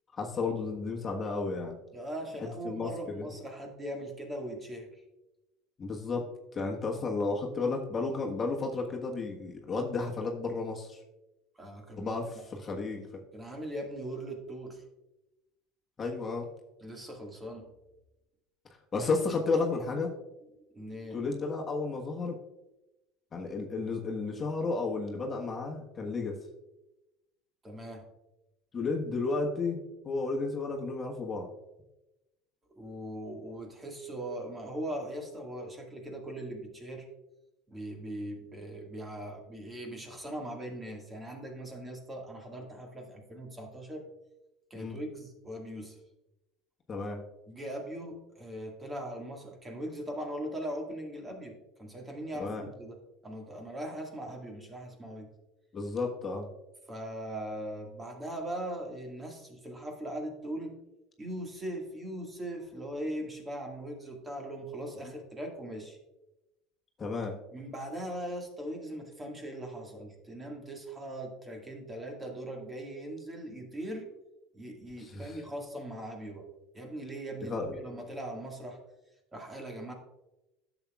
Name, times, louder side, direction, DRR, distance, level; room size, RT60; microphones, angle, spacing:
voice 1, 0.1-1.8 2.4-3.3 5.8-6.2 6.5-11.0 12.0-12.2 12.5-13.2 16.0-16.5 18.9-20.1 21.1-22.4 23.3-26.4 28.7-29.8 30.0-31.5 44.8-45.0 46.9-47.2 52.4-52.7 55.7-56.5 67.0-67.4 75.0-75.4 77.5-77.7, left 3 dB, 30° left, 0 dB, 1.4 m, -32 dB
voice 2, 1.9-5.0 11.5-12.4 13.3-14.8 16.8-17.7 20.7-21.2 27.6-28.0 32.7-37.1 37.7-44.0 44.7-46.0 47.5-55.3 56.9-60.8 61.2-66.0 67.5-74.1 74.5-76.5 76.7-78.8 79.3-79.9, right 1 dB, 20° right, 2 dB, 1.9 m, -40 dB
10.5 x 7.2 x 2.4 m, 0.96 s
supercardioid pair, 90°, 0 cm